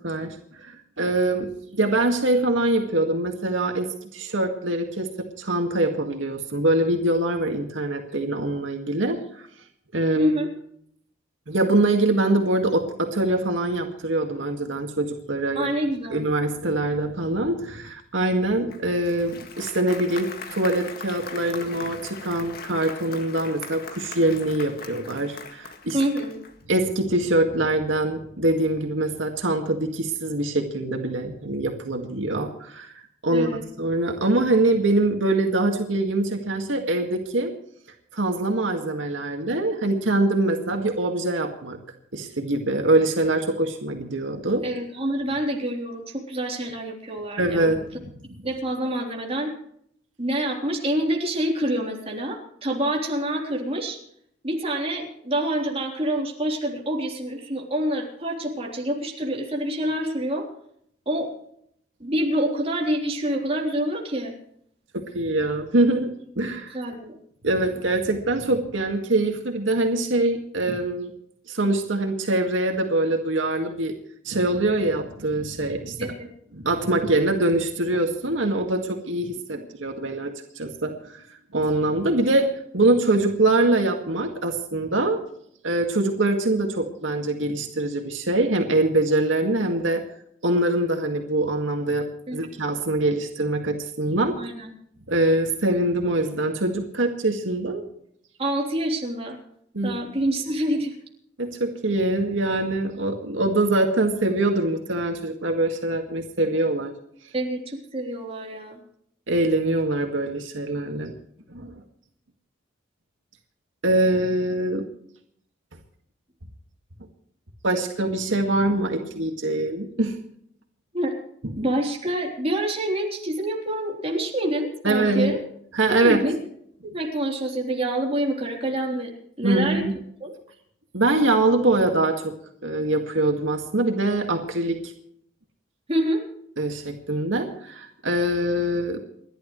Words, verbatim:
Süper. Emm, ya, ben şey falan yapıyordum, mesela eski tişörtleri kesip çanta yapabiliyorsun. Böyle videolar var internette yine onunla ilgili. Hı Emm, hı. ya, bununla ilgili ben de bu arada ot atölye falan yaptırıyordum önceden çocuklara, A, ne güzel. üniversitelerde falan. Aynen. Eee, işte, ne bileyim, tuvalet kâğıtlarının o çıkan kartonundan mesela kuş yemliği yapıyorlar. Hı İşte, hı. eski tişörtlerden dediğim gibi mesela çanta dikişsiz bir şekilde bile, hani, yapılabiliyor. Ondan Evet. sonra ama, hani, benim böyle daha çok ilgimi çeken şey evdeki fazla malzemelerle, hani, kendim mesela bir obje yapmak, işte, gibi. Öyle şeyler çok hoşuma gidiyordu. Evet, onları ben de görüyorum. Çok güzel şeyler yapıyorlar. Yani Evet. pratik ve fazla malzemeden ne yapmış? Evindeki şeyi kırıyor mesela. Tabağı, çanağı kırmış. Bir tane daha önceden kırılmış başka bir objesinin üstüne onları parça parça yapıştırıyor. Üstüne de bir şeyler sürüyor. O biblo o kadar değişiyor, o kadar güzel oluyor ki. Çok iyi ya. Güzel. Evet, gerçekten çok, yani, keyifli. Bir de, hani, şey, emm, sonuçta, hani, çevreye de böyle duyarlı bir şey oluyor ya yaptığın şey. İşte, Evet. atmak yerine dönüştürüyorsun. Hani, o da çok iyi hissettiriyordu beni açıkçası o anlamda. Bir de bunu çocuklarla yapmak aslında, eee, çocuklar için de çok bence geliştirici bir şey. Hem el becerilerini hem de onların da, hani, bu anlamda Hı hı. zekâsını geliştirmek açısından. Aynen. Eee, sevindim o yüzden. Çocuk kaç yaşında? altı yaşında. Daha Hımm. birinci sınıfa gidiyor. E, çok iyi. Yani o o da zaten seviyordur muhtemelen çocuklar böyle şeyler yapmayı seviyorlar. Evet, çok seviyorlar ya. Eğleniyorlar böyle şeylerle. Eee başka bir şey var mı ekleyeceğin? Başka bir ara şey ne çizim yapıyorum demiş miydin Evet. sanki? Ha, Ne evet. ne çizmekten hoşlanıyorsun ya da yağlı boya mı, kara kalem mi? Neler Hımm. yapıyorsun? Ben yağlı boya daha çok, eee, yapıyordum aslında. Bir de akrilik Hı hı. eee, şeklinde. Eee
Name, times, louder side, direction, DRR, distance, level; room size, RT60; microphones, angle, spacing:
voice 1, 0.0-9.2 9.9-10.4 11.5-15.7 16.1-26.0 26.7-32.9 33.2-33.5 33.8-37.5 38.1-41.8 42.1-44.6 47.4-47.9 64.9-66.1 66.4-66.8 67.4-71.1 71.5-74.0 74.2-76.1 76.5-81.2 81.5-85.2 85.6-90.0 90.4-92.1 92.3-94.4 95.1-97.9 99.7-100.0 101.4-106.9 109.3-111.1 111.5-111.8 113.8-114.8 117.6-120.2 121.4-121.5 124.8-125.3 125.7-126.2 129.4-129.9 130.9-132.3 132.6-134.8 136.6-139.0, right 2 dB, 80° right, 3 dB, 2.0 m, -23 dB
voice 2, 10.2-10.5 15.5-16.3 25.9-26.4 33.3-33.6 44.6-47.8 48.4-49.5 50.2-54.0 54.4-60.5 61.1-61.3 62.0-64.3 66.7-67.1 76.0-76.3 79.6-79.7 92.3-92.5 94.4-94.7 98.4-99.4 99.8-101.0 107.3-108.8 120.9-121.2 121.6-125.4 125.9-126.3 126.9-129.1 129.4-129.8 130.2-130.3 135.9-136.2, right 1 dB, 30° right, 0 dB, 3.6 m, -27 dB
Applause, 18.7-26.6, left 5 dB, 50° left, 1.9 m, -40 dB
29.5 x 12.0 x 3.2 m, 0.68 s
head